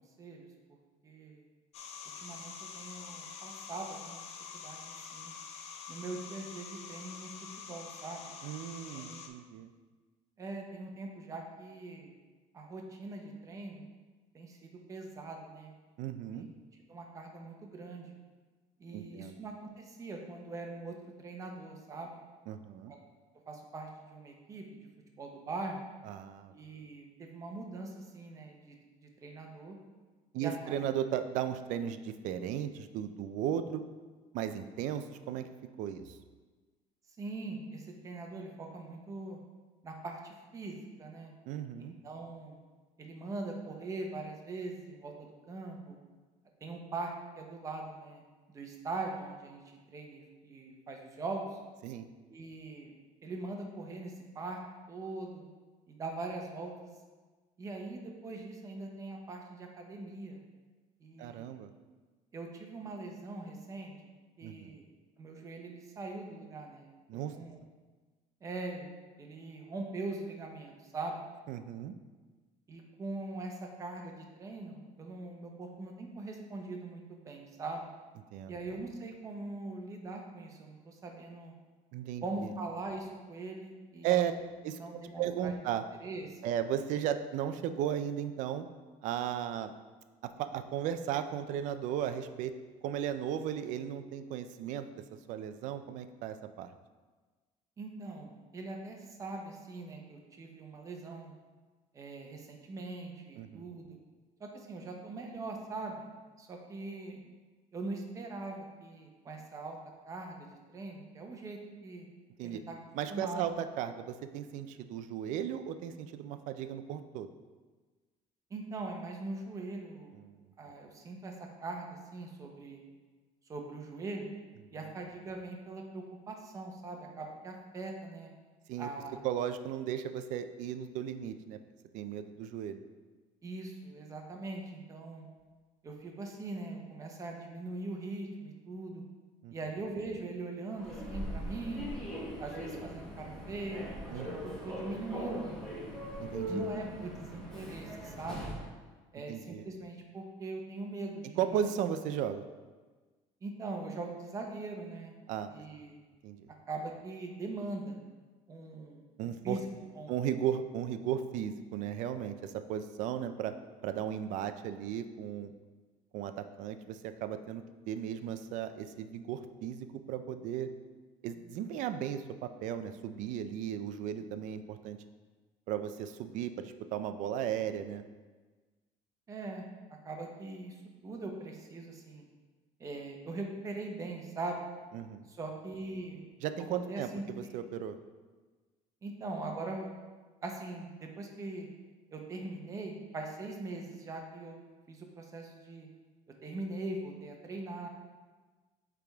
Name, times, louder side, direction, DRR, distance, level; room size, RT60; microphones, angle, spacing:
voice 1, 1.0-1.4 2.2-4.3 4.5-5.3 5.9-8.3 8.9-9.2 10.4-12.1 12.5-13.9 14.3-15.7 16.3-16.4 16.9-18.1 18.8-22.2 22.9-23.0 23.5-24.6 25.1-25.9 26.5-28.8 29.0-29.8 30.4-30.8 37.2-39.4 39.8-41.3 41.8-42.6 43.0-46.0 46.6-48.2 48.5-51.6 52.3-52.9 53.2-54.6 54.9-55.4 55.9-56.9 57.6-60.4 61.0-61.5 62.3-63.9 64.4-64.8 65.2-67.6 68.4-68.9 69.2-71.2 72.7-77.9 78.5-81.5 82.2-84.3 84.7-85.5 86.0-86.4 97.8-101.3 101.9-103.9 104.4-106.1 106.4-107.2 107.7-109.8 110.1-110.5 110.7-112.1 112.4-112.8 113.1-113.4 118.5-120.2 120.6-121.3 121.6-122.8 123.5-124.3 124.7-128.3 128.8-129.2 133.4-135.3 135.8-139.0 139.5-141.9 142.4-145.9 146.4-148.5 149.1-151.6 153.4-155.1 155.5-156.0 156.7-158.0 158.5-159.1 159.4-159.6 160.0-160.1 179.3-179.6 180.0-180.8 181.0-182.2 182.8-184.7 185.3-186.2 186.7-187.2 189.0-189.9 190.4-191.7 192.1-194.6 194.9-195.9 196.4-197.9, right 2 dB, 25° right, 2 dB, 0.7 m, -41 dB
sound 1, 1.7-9.3, left 6 dB, 45° left, 0.6 m, -46 dB
voice 2, 8.4-9.7 16.0-16.5 18.9-19.4 22.5-22.9 26.0-26.5 30.3-33.8 34.3-35.5 35.8-36.2 41.5-41.9 51.8-52.1 61.2-61.7 64.4-64.8 67.1-67.3 71.5-72.0 78.3-78.6 81.9-82.5 84.0-84.3 84.6-85.8 86.4-88.7 89.0-89.7 90.2-92.5 92.8-94.9 95.3-96.7 103.4-103.7 112.4-112.6 112.9-117.3 120.1-120.4 128.7-128.9 129.2-131.6 131.9-132.8 139.4-139.5 144.1-144.6 146.2-146.7 149.3-149.7 151.4-152.4 155.3-155.5 156.2-156.5 159.2-159.6 160.1-163.6 163.8-165.5 166.1-170.7 171.2-175.0 175.7-178.0 184.9-185.2 186.4-188.0, right 10 dB, 65° right, 10 dB, 0.4 m, -35 dB
Human voice / Subway metro underground, 140.7-148.7, equal, 5° left, 1.1 m, -40 dB
8.4 x 3.5 x 3.5 m, 1.3 s
cardioid pair, 175°, 14 cm